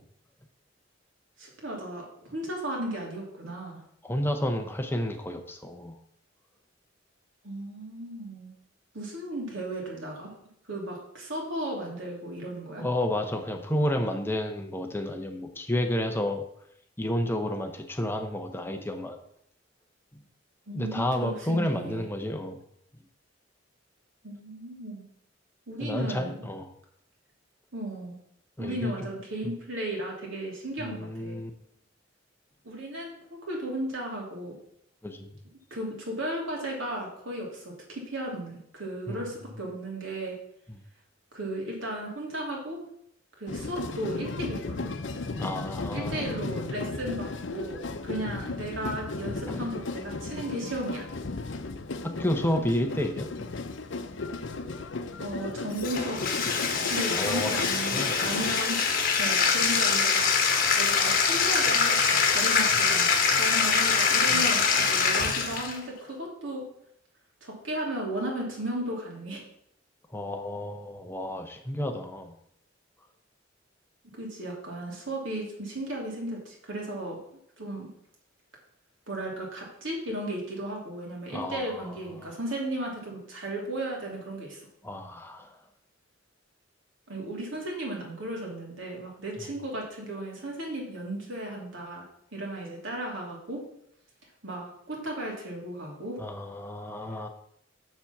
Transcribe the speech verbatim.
신기하다. 혼자서 하는 게 아니었구나. 혼자서는 할 수 있는 게 거의 없어. 어, 무슨 대회를 나가? 그 막 서버 만들고 이러는 거야? 어, 맞아. 그냥 프로그램 만드는 거든 아니면 뭐 기획을 해서 이론적으로만 제출을 하는 거거든, 아이디어만. 근데 오, 다 막 되게 프로그램 만드는 신기해. 거지. 어. 오, 나는 잘, 우리는, 어, 어, 어, 우리는 얘기해줘. 완전 개인 플레이라 되게 신기한 것 같아. 음, 우리는 콩쿨도 혼자 하고, 그지. 그 조별 과제가 거의 없어. 특히 피아노는. 그럴 수밖에 음, 없는 게, 음. 그 일단 혼자 하고, 그 수업도 일 대일이거든. 아, 일 대일로 레슨 받고, 그냥 내가 연습한 거 내가 치는 게 시험이야. 학교 수업이 일 대일이야? 어, 전문적으로. 근데 나는 어, 정말? 아니면, 네, 그런 게 아니라 내가 신기하게 다른 학교랑 그런 거 하려고 하는데 그것도 적게 하면 원하면 두 명도 가능해. 어, 와, 신기하다. 그지? 약간 수업이 좀 신기하게 생겼지. 그래서 좀 뭐랄까 갑질 이런 게 있기도 하고 왜냐면 일 대일 관계니까 아, 선생님한테 좀 잘 보여야 되는 그런 게 있어. 와, 아니, 우리 선생님은 안 그러셨는데 막 내 음, 친구 같은 경우에 선생님 연주회 한다 이러면 이제 따라가고 막 꽃다발 들고 가고 아,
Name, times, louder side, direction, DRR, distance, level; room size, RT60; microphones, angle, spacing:
voice 1, 1.4-3.8 7.4-8.5 8.9-10.3 10.7-12.8 20.7-22.0 24.2-25.1 25.7-26.4 27.7-28.2 28.6-31.4 32.6-34.6 35.7-40.4 41.3-42.8 43.4-44.9 45.9-51.1 55.2-56.6 56.9-58.8 59.2-60.3 60.7-66.6 67.4-69.4 74.2-77.2 77.6-77.9 79.1-84.6 87.1-92.0 92.3-93.6 94.4-96.2, right 1 dB, 90° right, -1 dB, 3.0 m, -35 dB
voice 2, 4.0-5.9 12.7-16.4 17.0-19.2 20.7-22.6 25.8-26.7 28.6-28.9 30.8-31.5 35.0-35.3 39.1-39.2 45.4-46.3 49.5-49.6 52.0-53.3 57.1-57.7 57.9-58.4 64.3-64.4 70.1-72.3 81.3-81.8 82.2-82.3 84.8-85.5 96.2-97.3, left 1 dB, 10° left, 5 dB, 0.8 m, -31 dB
sound 1, 43.5-58.6, left 3 dB, 70° left, 0.7 m, -35 dB
Bathtub (filling or washing), 55.8-65.8, left 5 dB, 50° left, 1.5 m, -24 dB
7.5 x 7.1 x 5.8 m, 0.72 s
head